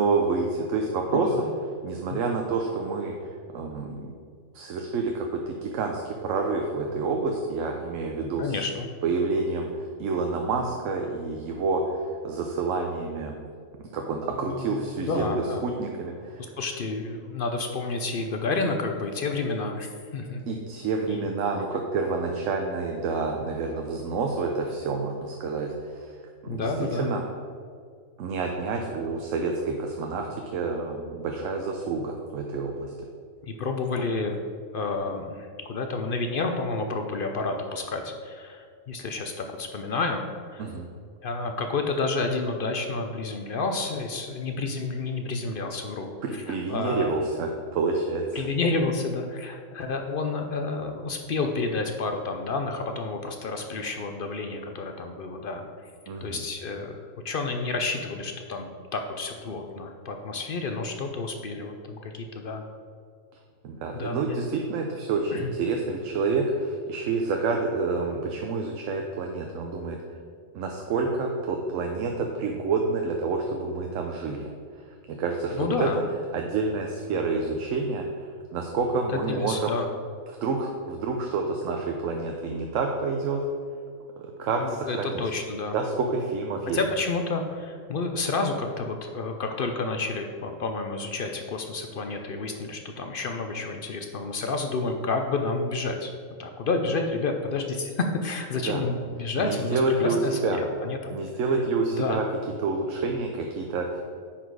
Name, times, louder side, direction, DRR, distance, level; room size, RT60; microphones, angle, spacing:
voice 1, 0.0-1.3 1.8-4.1 4.5-8.6 9.0-13.4 13.9-16.5 20.5-26.2 26.4-27.2 28.2-32.9 33.9-34.0 40.6-40.9 46.2-48.4 56.1-56.4 63.6-70.0 70.5-74.5 75.1-75.9 76.3-79.7 80.4-83.5 84.4-85.2 85.7-86.8 98.6-98.8 99.4-100.6 101.1-102.2 102.6-104.0, right 4 dB, 75° right, 2 dB, 1.0 m, -28 dB
voice 2, 1.1-1.5 2.1-2.2 8.4-8.9 14.4-15.6 16.4-20.6 21.1-21.3 26.5-27.1 33.4-34.4 34.7-40.7 41.2-47.1 48.3-55.7 56.2-62.7 63.9-64.4 65.3-65.5 75.6-76.0 79.3-79.9 84.6-85.8 86.7-96.1 96.4-101.1 102.0-102.2, left 3 dB, 55° left, 4 dB, 0.6 m, -30 dB
10.0 x 4.2 x 4.6 m, 2.1 s
omnidirectional pair, 1.4 m